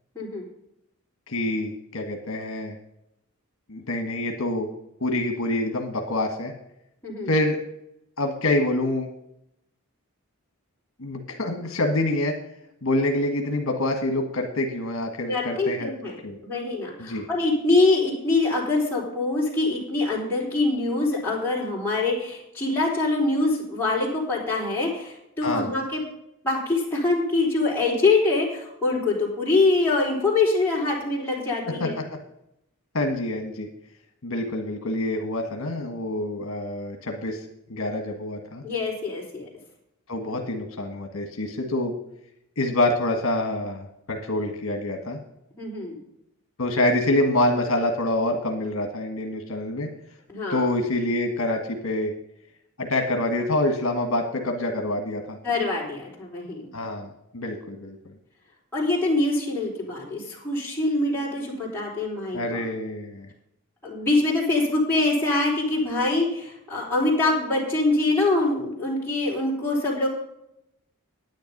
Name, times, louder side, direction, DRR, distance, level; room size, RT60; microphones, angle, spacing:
voice 1, 0.1-0.5 7.0-7.3 15.3-26.0 26.4-32.0 38.6-39.5 45.6-46.0 50.3-50.6 55.4-56.7 58.7-62.7 63.8-70.1, left 2 dB, 10° left, -6 dB, 4.1 m, -24 dB
voice 2, 1.3-2.8 3.7-4.7 5.0-6.5 7.3-7.6 8.2-9.1 11.0-12.3 12.8-15.9 16.2-16.4 17.0-17.3 25.4-25.7 31.8-31.9 32.9-33.7 34.2-37.4 37.7-38.6 40.1-41.9 42.6-45.2 46.6-49.9 50.5-52.1 52.8-55.4 56.7-58.0 62.3-63.3, left 1 dB, 70° left, 4 dB, 1.6 m, -26 dB
10.5 x 9.4 x 5.3 m, 0.81 s
head